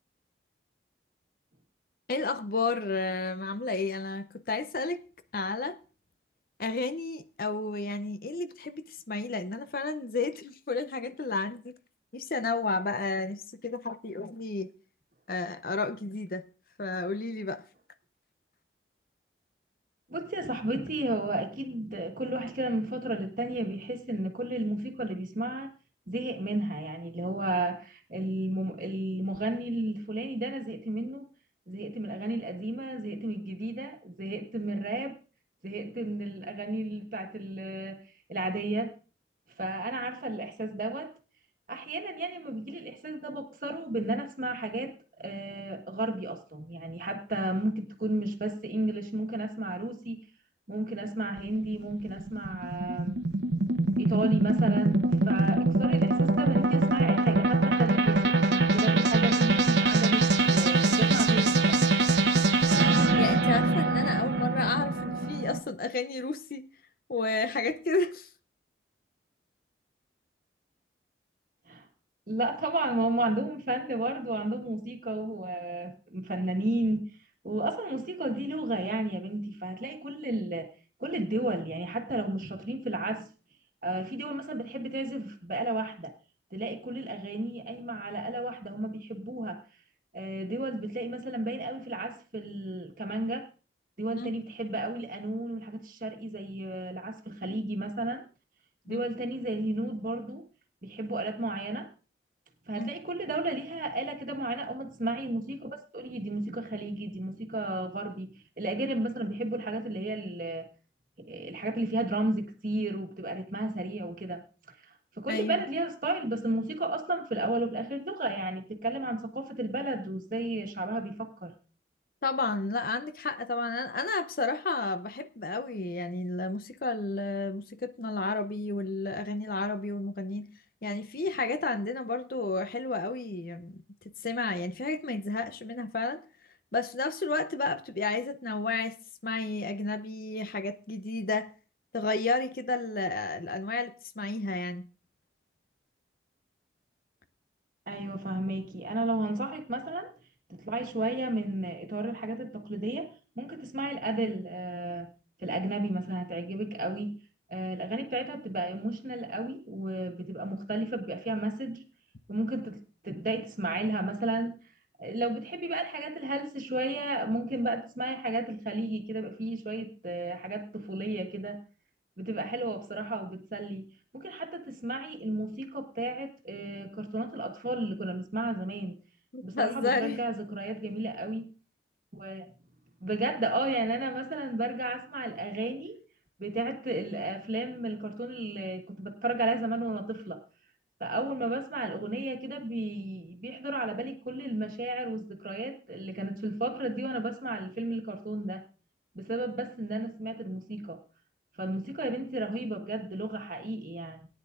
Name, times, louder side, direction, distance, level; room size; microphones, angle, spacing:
voice 1, 2.1-5.0 5.3-5.8 6.6-11.8 12.1-14.7 15.3-16.5 16.8-17.6 63.2-66.7 67.1-68.3 94.2-94.3 97.4-97.6 98.9-99.1 102.7-102.9 115.3-115.6 122.2-130.5 130.8-133.8 134.2-136.2 136.7-139.0 139.2-141.5 141.9-144.9 179.3-180.2, left 3 dB, 55° left, 0.7 m, -31 dB
voice 2, 20.1-25.7 26.1-31.2 31.7-35.2 35.6-38.0 38.3-38.9 39.6-41.1 41.7-50.2 50.7-53.2 54.0-61.9 71.7-71.9 72.3-77.1 77.4-80.7 81.0-83.3 83.8-86.1 86.5-89.6 90.1-93.4 94.0-98.2 98.9-100.4 100.8-101.9 102.7-108.3 108.6-110.7 111.2-114.4 115.2-121.5 147.9-150.1 150.5-155.1 155.4-157.1 157.5-161.8 162.3-164.5 165.0-171.6 172.2-179.0 179.4-181.5 182.1-182.5 183.0-186.0 186.4-190.4 191.0-198.6 199.1-201.0 201.6-204.3, right 2 dB, 50° right, 1.5 m, -33 dB
sound 1, 51.4-65.6, right 2 dB, 80° right, 0.8 m, -24 dB
18.0 x 10.0 x 2.5 m
head